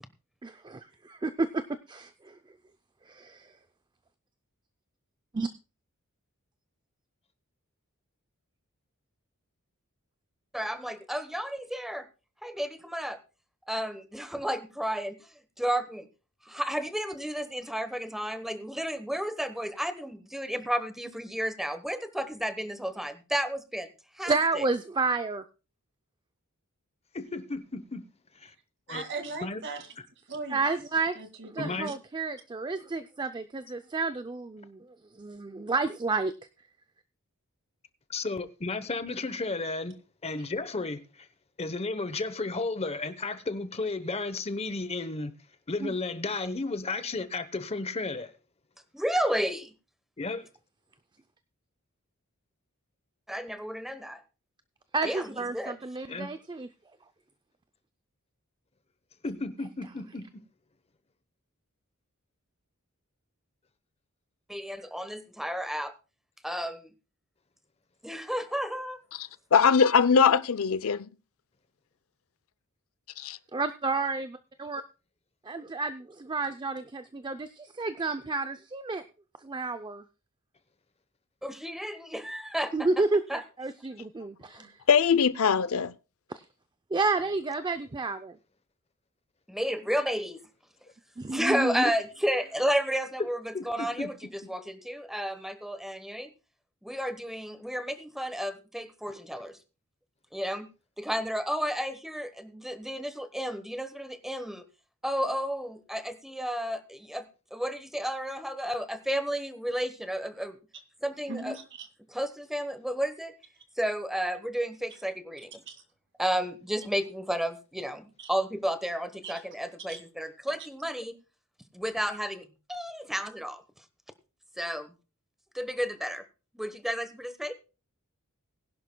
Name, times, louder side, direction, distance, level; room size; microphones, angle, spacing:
voice 1, 0.4-1.6 1.9-2.4 3.1-3.5 5.3-5.5 24.3-25.4 30.5-31.2 31.5-34.9 35.2-36.3 45.8-45.9 54.9-56.7 73.5-74.8 75.5-79.0 79.4-80.0 82.7-84.7 86.3-86.4 86.9-88.4 91.2-91.8, right 3 dB, 20° right, 0.5 m, -30 dB
voice 2, 10.5-12.0 12.4-13.2 13.7-15.2 15.6-16.1 16.5-23.9 24.2-24.6 48.9-49.7 53.3-54.2 55.0-55.3 55.5-55.8 64.5-65.9 66.4-66.9 68.0-69.0 81.4-82.9 83.3-83.4 89.5-90.4 91.3-96.3 96.8-99.6 100.3-100.7 101.0-104.6 105.0-107.3 107.5-110.6 111.0-111.6 112.1-113.3 113.8-115.5 116.2-121.1 121.7-123.6 124.6-124.9 125.5-126.2 126.5-127.5, equal, ahead, 1.1 m, -32 dB
voice 3, 27.1-28.0 28.4-28.5 28.9-29.0 29.4-29.6 31.6-31.9 38.1-40.0 40.2-41.3 41.6-45.3 45.7-48.3 50.2-50.5 56.1-56.3 59.2-60.3 93.5-94.1, left 3 dB, 30° left, 0.9 m, -33 dB
voice 4, 28.9-29.9 30.3-30.6 31.1-31.9 111.3-111.9 115.7-115.8 118.2-118.3 119.2-119.4 119.9-120.0, right 3 dB, 55° right, 2.2 m, -39 dB
voice 5, 69.1-71.1 73.2-73.4 84.9-85.9, left 6 dB, 65° left, 0.5 m, -22 dB
20.5 x 11.0 x 2.2 m
head